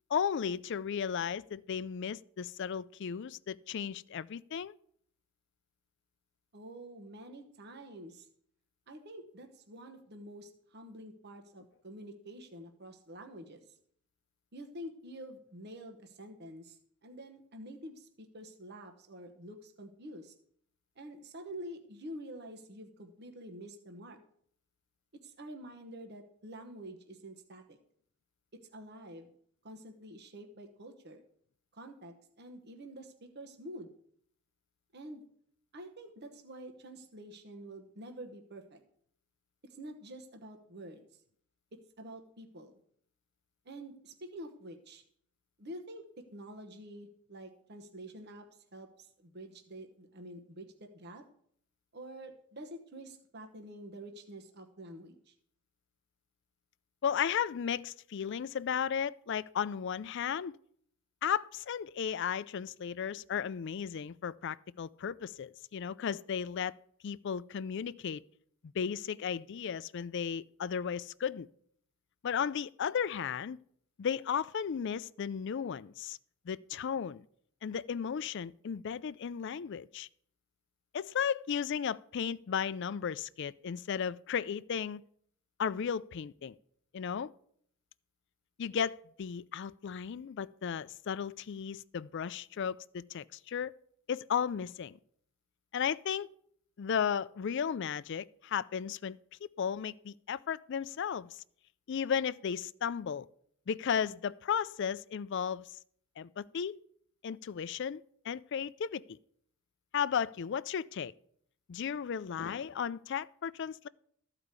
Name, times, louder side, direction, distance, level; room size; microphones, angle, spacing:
voice 1, 0.1-4.7 57.0-60.6 61.2-66.7 67.0-68.2 68.7-71.5 72.2-73.6 74.0-76.2 76.5-77.2 77.6-80.1 80.9-85.0 85.6-86.6 86.9-87.3 88.6-93.7 94.1-95.0 95.7-96.3 96.8-101.4 101.9-103.3 103.7-105.7 106.2-106.8 107.2-109.2 109.9-111.1 111.7-113.9, left 7 dB, 55° left, 0.4 m, -35 dB
voice 2, 6.5-8.3 8.9-13.8 14.5-20.3 21.0-24.2 25.2-27.8 28.7-29.3 29.6-31.2 31.7-33.9 34.9-35.2 35.7-38.8 39.6-41.2 41.7-42.7 43.6-45.0 45.6-51.2 51.9-55.3, right 1 dB, 50° right, 1.0 m, -48 dB
14.0 x 4.9 x 8.1 m
head